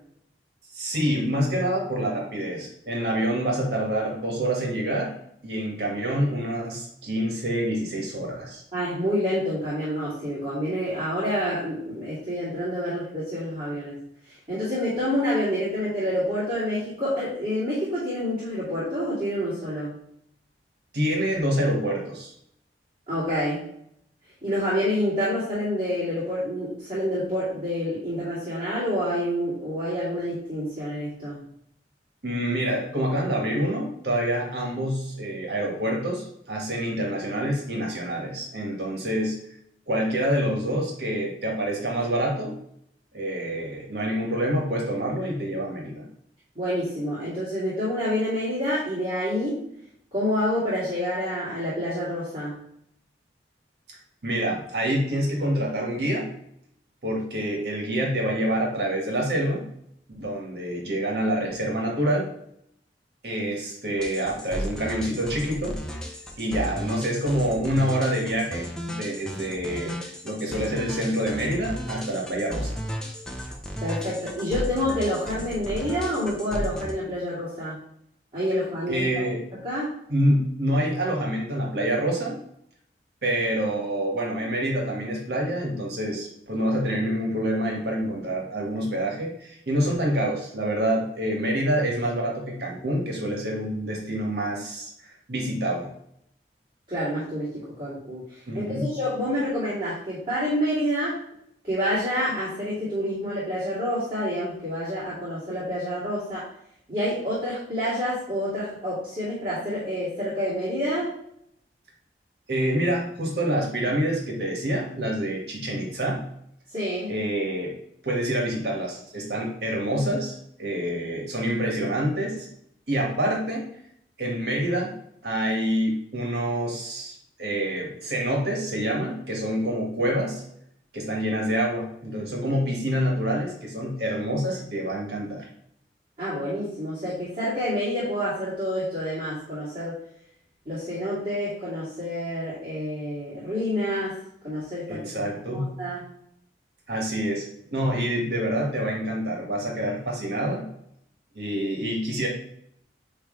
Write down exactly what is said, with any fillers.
Sí, más que nada por la rapidez. En avión vas a tardar dos horas en llegar y en camión unas quince, dieciséis horas. Ah, es muy lento en camión, no, si me conviene, ahora mm, estoy entrando a ver los precios de los aviones. Entonces me tomo un avión directamente al aeropuerto de México. Eh, eh, ¿México tiene muchos aeropuertos o tiene uno solo? Tiene dos aeropuertos. Ok. ¿Y los aviones internos salen del aeropuerto, salen del, puer- del internacional o hay, un- o hay alguna distinción en esto? Mm, Mira, como acaban de abrir uno, todavía ambos eh, aeropuertos hacen internacionales y nacionales. Entonces, cualquiera de los dos que te aparezca más barato, eh, no hay ningún problema, puedes tomarlo y te lleva a Mérida. Buenísimo. Entonces me tomo un avión a Mérida y de ahí, ¿cómo hago para llegar a, a la Playa Rosa? Mira, ahí tienes que contratar un guía porque el guía te va a llevar a través de la selva, donde llegan a la reserva natural, este, a través de un camioncito chiquito, y ya, no sé, es como una hora de viaje desde lo que suele ser el centro de Mérida hasta la Playa Rosa. Perfecto. ¿Y yo tengo que alojarme en Mérida o me puedo alojar en la Playa Rosa? ¿Hay alojamiento Eh, acá? n- no hay alojamiento en la Playa Rosa, pero bueno, en Mérida también es playa, entonces pues no vas a tener ningún problema ahí para encontrar algún hospedaje. Y no son tan caros, la verdad. Eh, Mérida es más barato que Cancún, que suele ser un destino más visitado. Claro, más turístico Cancún. Ujú. Entonces yo, vos me recomendás que pare en Mérida, que vaya a hacer este turismo a la Playa Rosa, digamos, que vaya a conocer la Playa Rosa. ¿Y hay otras playas o otras opciones para hacer eh, cerca de Mérida? Eh, mira, justo las pirámides que te decía, las de Chichen Itza, Sí. eh, puedes ir a visitarlas. Están hermosas, eh, son impresionantes. Y aparte, en Mérida hay unos eh, cenotes, se llaman, que son como cuevas que están llenas de agua. Entonces son como piscinas naturales que son hermosas y te va a encantar. Ah, buenísimo. O sea que cerca de Mérida puedo hacer todo esto además, conocer los cenotes, conocer eh, ruinas, conocer esta playa Exacto, hermosa. así es. No, y de verdad te va a encantar, vas a quedar fascinada y, y quisiera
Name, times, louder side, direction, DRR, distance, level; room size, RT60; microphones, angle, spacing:
voice 1, 0.7-5.1 5.4-8.6 20.9-22.3 32.2-39.4 39.9-42.6 43.1-46.1 54.2-56.3 57.0-59.6 60.1-62.3 63.2-65.8 66.4-69.9 70.2-72.8 78.9-79.4 80.1-82.4 83.2-95.9 98.5-98.9 112.5-116.2 117.1-117.7 118.0-122.5 122.9-123.7 124.2-124.9 125.2-130.4 130.9-135.5 144.9-145.8 146.9-147.5 147.7-150.6 151.3-152.3, right 1 dB, 65° right, -1 dB, 1.9 m, -27 dB
voice 2, 8.7-14.0 14.5-19.9 23.1-23.6 24.4-31.4 46.5-49.6 50.1-52.6 73.8-77.8 78.3-79.2 79.6-79.9 96.9-101.2 101.6-106.5 106.9-111.1 116.7-117.1 136.2-140.0 140.6-144.2 144.4-145.1 145.5-146.1, equal, 30° right, -11 dB, 2.6 m, -28 dB
sound 1, 64.0-76.9, equal, 5° left, 0.8 m, -34 dB
9.4 x 3.3 x 3.3 m, 0.71 s
head